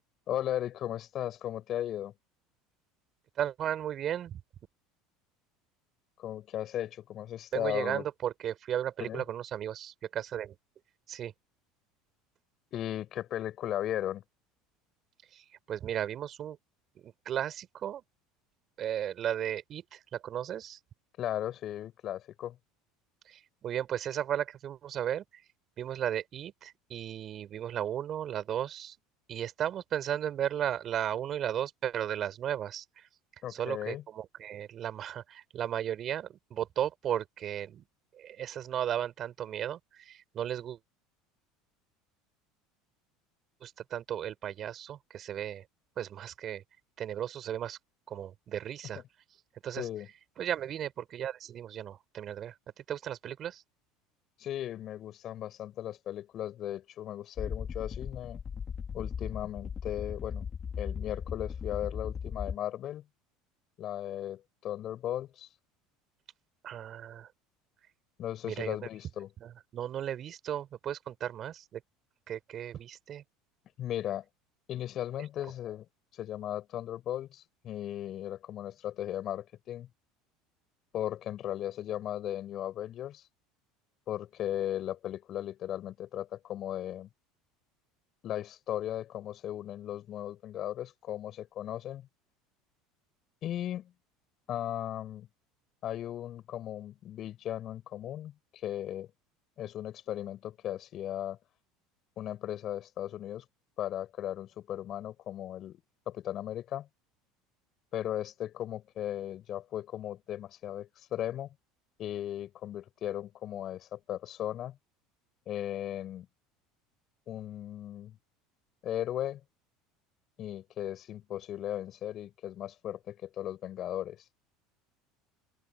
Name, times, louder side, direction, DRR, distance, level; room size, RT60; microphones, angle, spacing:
voice 1, 0.3-2.1 6.2-8.1 9.0-9.2 12.7-14.2 21.2-22.6 33.4-34.0 49.8-50.1 54.4-58.4 58.9-60.5 60.8-63.0 63.8-65.5 68.2-69.3 73.8-74.2 74.7-75.9 76.1-79.9 80.9-83.2 84.1-87.1 88.2-92.1 93.4-93.9 94.5-95.3 95.8-99.1 99.6-101.4 102.2-103.4 103.8-106.9 107.9-111.5 112.0-114.8 115.5-116.3 117.3-118.2 118.8-119.4 120.4-124.2, left 12 dB, 50° left, 7.2 m, -36 dB
voice 2, 3.4-4.4 7.5-10.5 11.1-11.3 15.3-16.6 17.0-18.0 18.8-20.8 23.3-25.4 25.8-28.9 29.3-33.1 33.5-37.8 38.1-40.8 43.6-45.6 46.0-46.6 47.0-47.8 48.1-49.0 49.6-49.9 50.4-53.6 66.6-67.3 68.4-68.9 69.2-71.8 72.3-73.2, right 10 dB, 45° right, 4.8 m, -35 dB
sound 1, 57.4-62.5, left 7 dB, 35° left, 3.9 m, -37 dB
open air
hypercardioid pair, 85°, 0 cm